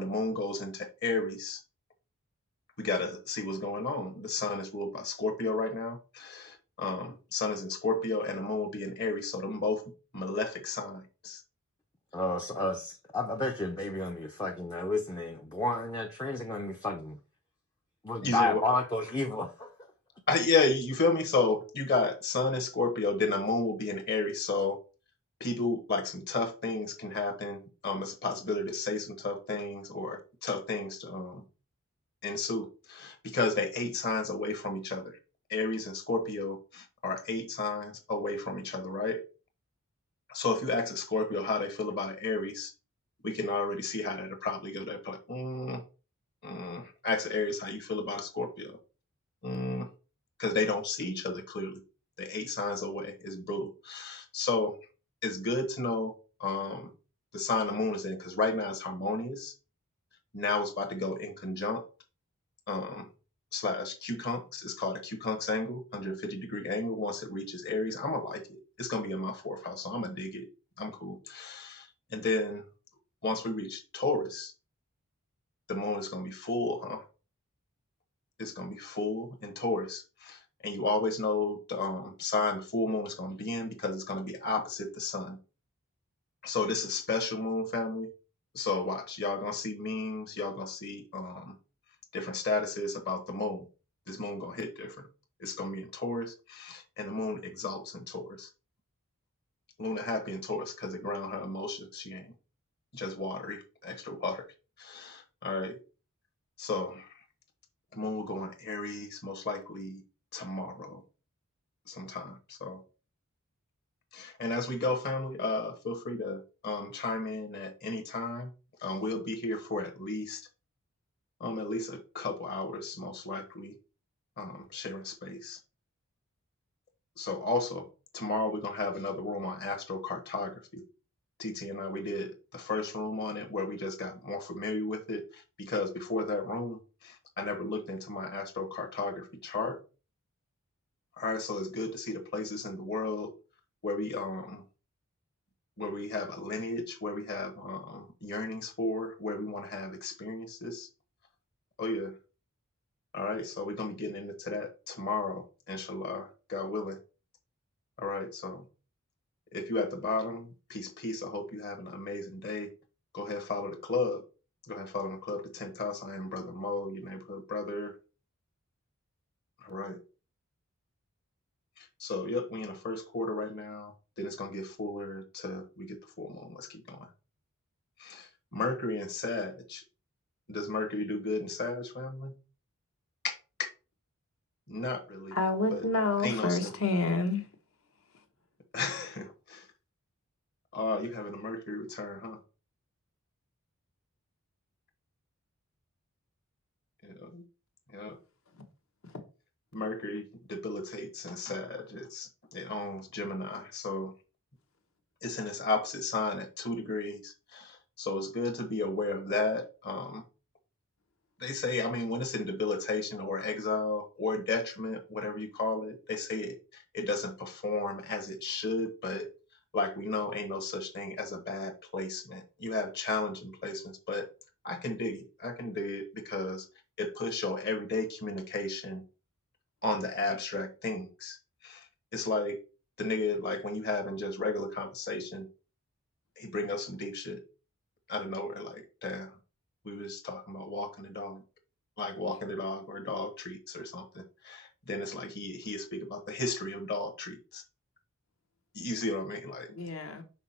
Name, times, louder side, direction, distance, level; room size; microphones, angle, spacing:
voice 1, 0.0-1.6 2.8-9.8 10.1-11.4 12.5-12.7 18.2-19.1 20.3-24.8 25.4-31.4 32.2-35.2 35.5-39.2 40.3-42.7 43.2-45.8 46.4-48.8 49.4-49.9 50.4-51.8 52.2-54.8 55.2-56.1 56.4-56.9 57.3-59.5 60.3-61.8 62.7-63.1 63.5-70.5 70.8-72.6 73.2-74.5 75.7-77.0 78.4-85.4 86.4-88.1 88.5-91.5 92.1-93.7 94.1-95.1 95.4-98.5 99.8-102.3 102.9-104.4 104.8-105.8 106.6-107.1 107.9-110.0 110.3-111.0 111.9-112.8 114.1-118.5 118.8-120.5 121.4-123.7 124.4-125.6 127.2-127.9 128.1-130.8 131.4-139.8 141.2-143.3 143.8-144.6 145.8-150.9 151.8-152.1 153.1-157.0 158.0-158.6 159.5-162.7 163.1-164.2 164.7-167.9 169.6-170.0 171.8-177.1 178.0-179.8 180.5-182.3 183.2-183.7 184.7-185.4 185.7-185.9 186.2-186.8 188.7-189.7 190.7-192.4 197.0-197.4 197.9-198.2 199.7-204.1 205.2-210.2 211.4-219.3 219.7-224.3 224.6-226.7 227.0-229.0 229.8-231.4 231.6-231.9 232.1-232.6 233.0-235.5 236.4-237.4 238.1-239.3 239.8-241.4 242.0-247.6 248.7-249.7, left 3 dB, 50° left, 1.2 m, -33 dB
voice 2, 12.1-17.2 18.0-19.7, left 2 dB, 15° left, 0.5 m, -31 dB
voice 3, 185.3-187.5 199.0-199.2 249.7-250.2, left 3 dB, 65° left, 1.2 m, -29 dB
5.9 x 4.4 x 4.3 m
head